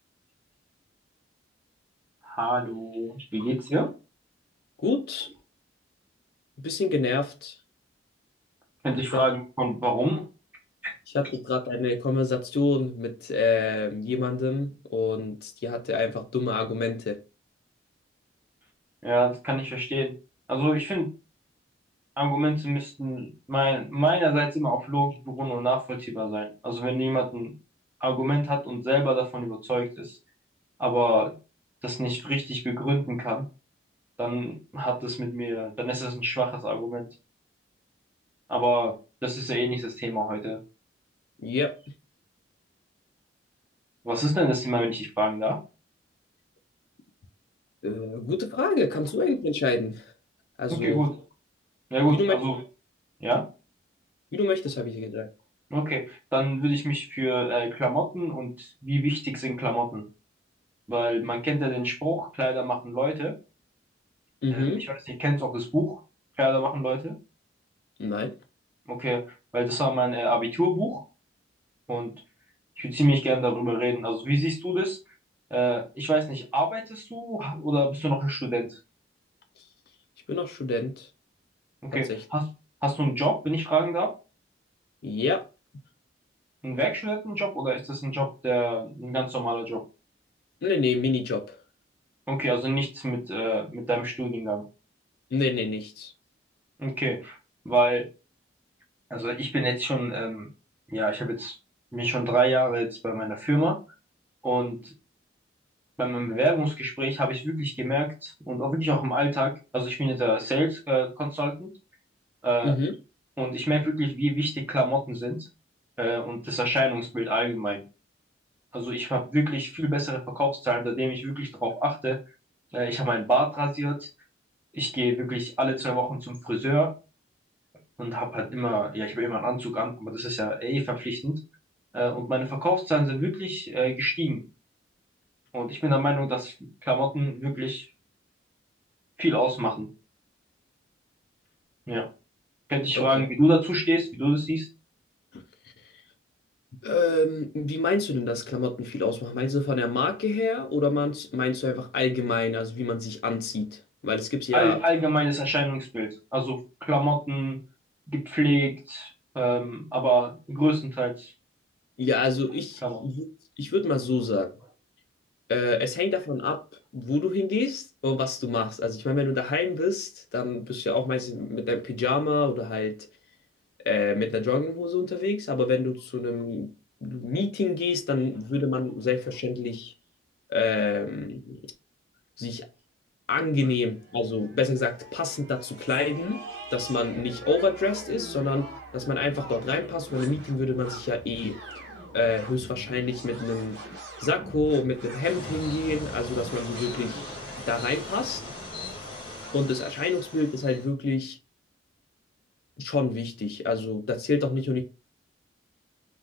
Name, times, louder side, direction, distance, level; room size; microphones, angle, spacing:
voice 1, 2.2-3.9 8.8-10.2 10.8-10.9 19.0-20.1 20.5-21.1 22.2-27.5 28.0-30.2 30.8-31.4 31.8-33.4 34.2-37.1 38.5-39.0 39.2-40.6 44.0-45.6 50.7-51.1 51.9-52.6 53.2-53.5 55.7-60.0 60.9-63.3 64.5-66.0 66.4-67.1 68.9-69.2 69.5-71.0 71.9-72.1 72.8-75.0 75.5-78.8 81.8-82.5 82.8-84.1 86.6-89.8 92.3-94.6 96.8-97.4 97.6-98.1 99.1-100.5 100.9-101.6 101.9-103.8 104.4-104.9 106.0-111.7 112.4-112.7 113.4-115.5 116.0-117.8 118.7-122.2 122.7-124.1 124.7-126.9 128.0-131.4 131.9-134.4 135.5-137.8 139.2-139.9 141.9-142.1 142.7-144.7 154.5-157.6 158.1-161.3 162.8-163.0, right 1 dB, 10° right, 0.7 m, -26 dB
voice 2, 4.8-5.3 6.6-7.5 9.1-9.2 11.1-17.2 41.4-41.7 47.8-50.0 50.6-51.0 52.1-52.4 54.3-55.3 64.4-64.9 68.0-68.3 80.3-81.1 82.1-82.2 85.0-85.4 90.6-91.6 95.3-96.1 112.6-112.9 143.0-143.2 145.3-145.4 146.8-154.8 162.0-163.2 163.6-164.5 165.5-166.6 166.9-173.0 173.9-176.7 177.0-179.9 180.5-181.6 182.4-182.6 183.3-186.4 186.7-191.6 192.1-193.8 194.2-197.2 197.7-198.4 199.5-201.4 202.8-204.8, left 3 dB, 55° left, 0.4 m, -27 dB
sound 1, 183.6-200.7, right 1 dB, 65° right, 1.0 m, -43 dB
sound 2, 195.2-200.9, left 2 dB, 30° left, 0.8 m, -40 dB
2.4 x 2.4 x 3.4 m
head